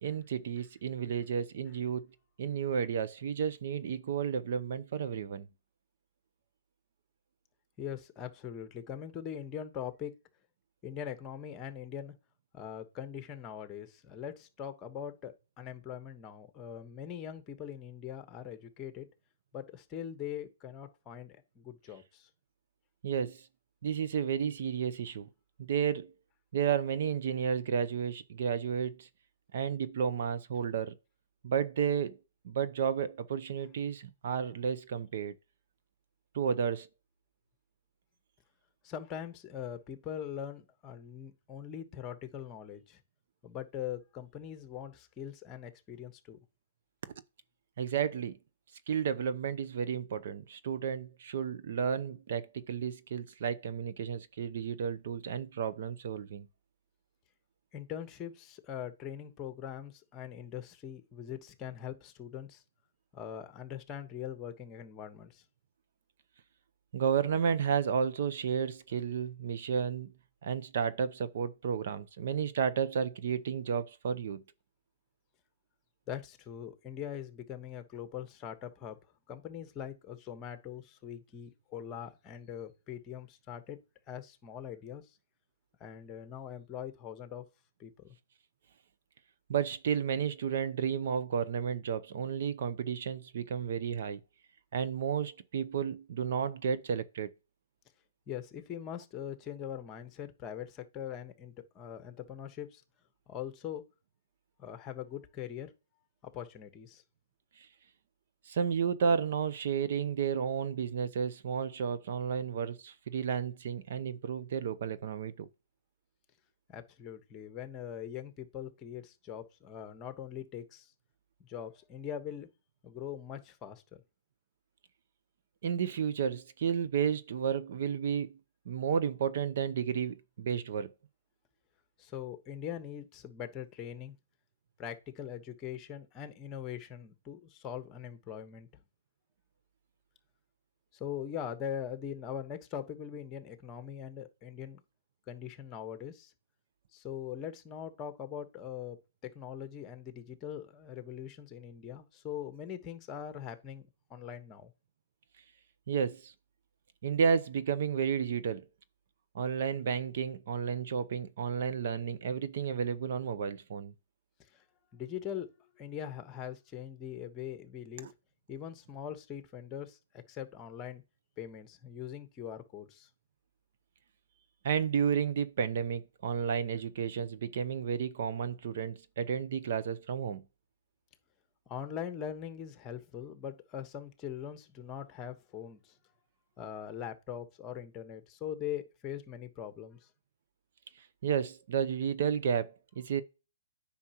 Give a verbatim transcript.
in cities, in villages, in youth, in new ideas. We just need equal development for everyone. Yes, absolutely. Coming to the Indian topic, Indian economy and Indian uh, condition nowadays. Uh, Let's talk about uh, unemployment now. Uh, many young people in India are educated, but still they cannot find good jobs. Yes, this is a very serious issue. There, there are many engineers, graduates, graduates, and diplomas holder, but they, but job opportunities are less compared to others. Sometimes uh, people learn uh, n- only theoretical knowledge, but uh, companies want skills and experience too. Exactly, skill development is very important. Students should learn practically skills like communication skills, digital tools, and problem solving. Internships, uh, training programs, and industry visits can help students uh, understand real working environments. Government has also shared skill mission and startup support programs. Many startups are creating jobs for youth. That's true. India is becoming a global startup hub. Companies like uh, Zomato, Swiggy, Ola, and uh, Paytm started as small ideas and uh, now employ thousands of people. But still many students dream of government jobs. Only competitions become very high and most people do not get selected. Yes, if we must uh, change our mindset, private sector and int- uh, entrepreneurships also uh, have a good career opportunities. Some youth are now sharing their own businesses, small shops, online works, freelancing and improve their local economy too. Absolutely. When uh, young people creates jobs, uh, not only takes jobs, India will grow much faster. In the future, skill based work will be more important than degree based work. So India needs better training, practical education, and innovation to solve unemployment. So yeah, the, the our next topic will be Indian economy and uh, Indian condition nowadays. So let's now talk about uh, technology and the digital uh, revolutions in India. So many things are happening online now. Yes, India is becoming very digital. Online banking, online shopping, online learning, everything available on mobile phone. Digital India ha- has changed the way we live. Even small street vendors accept online payments using Q R codes. And during the pandemic, online education becoming very common. Students attend the classes from home. Online learning is helpful, but uh, some children do not have phones, uh, laptops, or internet, so they faced many problems. Yes, the digital gap is a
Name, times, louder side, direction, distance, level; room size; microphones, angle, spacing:
voice 1, 0.0-5.5 23.0-23.5 23.8-25.3 25.6-26.1 26.5-29.1 29.5-31.0 31.4-32.2 32.4-35.3 36.3-36.9 47.8-48.4 48.9-56.5 66.9-70.1 70.4-74.4 89.5-94.2 94.7-97.3 107.6-107.7 108.5-115.5 125.6-128.4 128.7-130.9 155.9-156.3 157.0-158.7 159.3-163.9 168.0-168.1 174.6-180.4 191.0-193.2, right 7 dB, 55° right, 0.7 m, -32 dB
voice 2, 7.8-10.1 10.8-12.1 12.5-19.1 19.5-22.3 38.8-43.0 43.4-46.4 57.7-62.6 63.1-65.4 76.1-79.0 79.3-83.8 84.1-85.0 85.8-87.4 87.8-87.9 98.3-102.8 103.3-103.8 104.6-105.7 106.3-107.0 116.7-120.9 121.4-122.5 122.8-124.0 132.0-134.1 134.8-138.7 141.0-144.8 145.3-146.3 146.9-149.0 149.3-153.8 154.1-154.7 164.9-165.5 165.8-168.1 168.5-170.0 170.3-171.0 171.4-173.1 181.7-185.8 186.6-190.0, left 9 dB, 20° left, 1.2 m, -42 dB
9.6 x 5.7 x 3.0 m
hypercardioid pair, 160°, 0 cm